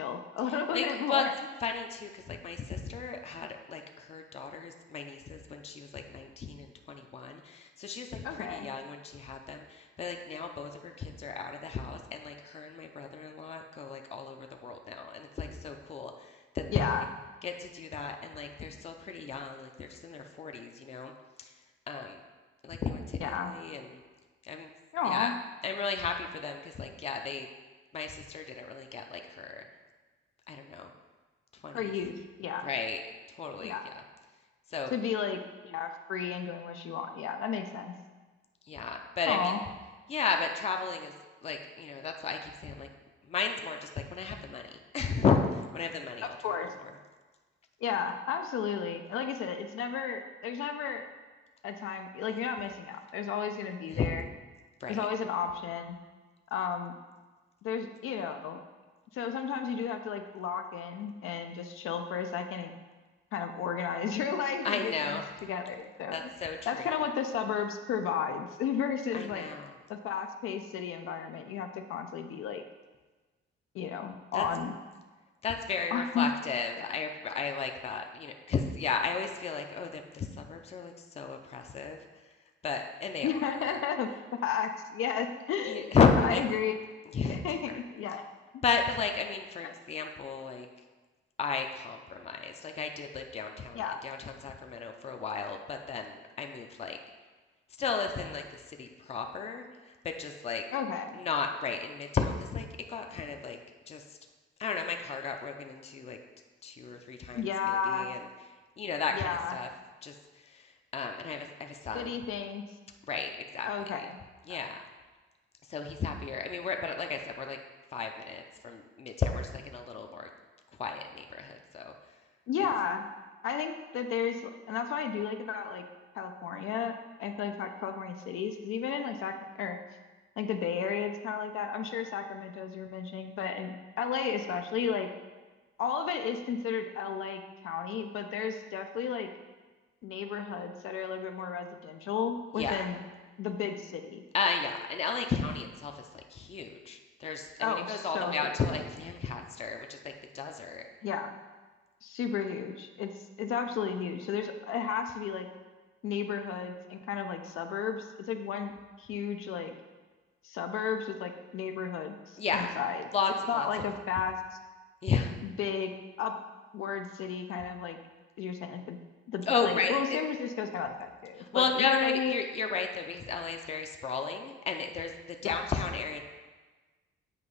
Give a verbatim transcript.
a little Like, bit well, more. it's funny too, 'cause, like, my sister had, like, her daughters, my nieces, when she was, like, nineteen and twenty-one, so she was, like, pretty Okay. young when she had them, but, like, now both of her kids are out of the house, and, like, her and my brother-in-law go, like, all over the world now, and it's, like, so cool that they Yeah. get to do that, and, like, they're still pretty young, like, they're just in their forties, you know? Um, like, they went to Yeah. Italy, and I'm yeah, Aw. I'm really happy for them 'cause, like, yeah, they my sister didn't really get, like, her I don't know, Her twenties youth, yeah. Right, totally, Yeah. yeah. So To be, like, yeah, free and doing what you want, yeah, that makes sense. Yeah, but I mean Aw. yeah, but traveling is, like, you know, that's why I keep saying, like, mine's more just, like, when I have the money. When I have the money, I'll Of travel course. more. Yeah, absolutely, and like I said, it's never there's never a time like, you're not missing out, there's always gonna be there, there's Right. always an option, um, there's you know, so sometimes you do have to, like, lock in and just chill for a second and kind of organize your life and I get know. things together, so That's so that's kinda true. what the suburbs provides versus, I like, know. the fast-paced city environment, you have to constantly be, like you know, That's on that's very reflective, Yeah. I r I like that, you know 'cause, yeah, I always feel like, "Oh, the the suburbs are, like, so oppressive," but and they are. Facts, yes, Y I and agree. yeah, they are. Yeah. But but, like, I mean, for example, like, I compromised, like, I did live downtown Yeah. in downtown Sacramento for a while, but then I moved, like still within, like, the city proper, but just, like, Okay. not right in Midtown 'cause, like, it got kind of, like, just I don't know, my car got broken into, like, t two or three times maybe, Yeah. and, you know, that kinda Yeah. stuff, just um, and I have a I have a City son. things. Right, exactly. Okay. Yeah. So he's happier I mean, we're but like I said, we're, like, five minutes from Midtown, we're just, like, in a little more quiet neighborhood, so it's Yeah, I think that there's and that's what I do like about, like, California, I feel like Cal California cities 'cause even in, like, Sacra or, like, the Bay Area, it's kinda like that, I'm sure Sacramento, as you were mentioning, but in LA especially, like, all of it is considered LA County, but there's definitely, like, neighborhoods that are a little bit more residential Yeah. within the big city. Uh, yeah, and LA County itself is, like, huge. There's I mean, it Oh, goes all the so way out to, huge. like, Lancaster, which is, like, the desert. Yeah. Super huge, it's it's absolutely huge, so there's it has to be, like, neighborhoods and kind of, like, suburbs, it's, like, one huge, like, suburbs with, like, neighborhoods Yeah, inside. lots It's and not lots like a of fast, Yeah. big, upward city kind of like you're saying, like, the the Oh, like right, well, it San Francisco is kinda like that too, Well, but you know no, what no, I mean? you're you're right, though, because LA is very sprawling, and it there's the Yes. downtown area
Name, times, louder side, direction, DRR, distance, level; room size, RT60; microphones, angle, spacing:
voice 1, 0.0-1.3 8.2-8.7 16.7-17.0 23.2-23.5 24.9-25.3 31.7-32.7 33.6-33.9 34.9-37.9 39.3-39.6 46.2-46.7 47.8-51.0 51.6-54.2 54.9-56.0 56.5-56.9 57.6-58.6 59.1-62.7 63.3-66.2 66.7-69.5 69.9-72.6 73.7-74.8 75.9-76.3 76.8-76.9 83.2-84.1 84.4-86.0 86.2-86.7 87.3-88.2 88.5-88.6 89.6-89.7 93.7-94.0 100.7-101.2 107.3-108.1 109.1-109.6 111.9-112.6 113.6-114.2 114.5-114.6 122.5-123.1 123.4-125.9 126.1-129.8 130.4-135.1 135.8-139.3 140.0-143.0 143.4-144.2 147.6-148.6 151.0-151.4 152.0-155.5 156.0-158.7 159.0-159.7 160.4-163.0 163.5-164.4 165.4-165.9 166.2-166.4 166.7-168.0 168.4-169.0 169.3-172.3 175.4-175.6, left 7 dB, 85° left, 7 dB, 0.5 m, -33 dB
voice 2, 0.7-1.2 1.6-17.0 17.4-21.1 21.4-21.5 21.9-22.2 22.6-24.0 24.4-24.7 25.0-25.3 25.6-27.5 27.9-29.6 30.5-30.9 31.6-31.8 32.6-33.0 33.4-33.8 34.7-34.9 38.7-39.5 40.1-41.1 41.4-42.9 43.3-46.4 53.9-54.1 54.8-55.1 64.6-65.3 66.1-66.9 69.1-69.7 74.3-74.4 75.4-82.0 82.6-83.8 85.7-86.4 87.1-87.4 87.7-87.8 88.6-90.7 91.4-97.0 97.8-100.6 101.1-103.6 103.9-104.0 104.6-106.2 106.6-108.2 108.8-109.7 110.0-110.1 110.5-112.1 113.1-113.7 114.5-114.8 115.7-117.6 117.9-120.3 120.8-121.9 142.6-142.8 144.3-150.8 162.4-162.7 163.1-163.7 165.0-165.3 169.5-170.2 171.4-176.2, left 5 dB, 30° left, 5 dB, 0.5 m, -34 dB
8.1 x 2.9 x 5.3 m, 1.3 s
cardioid pair, 160°, 21 cm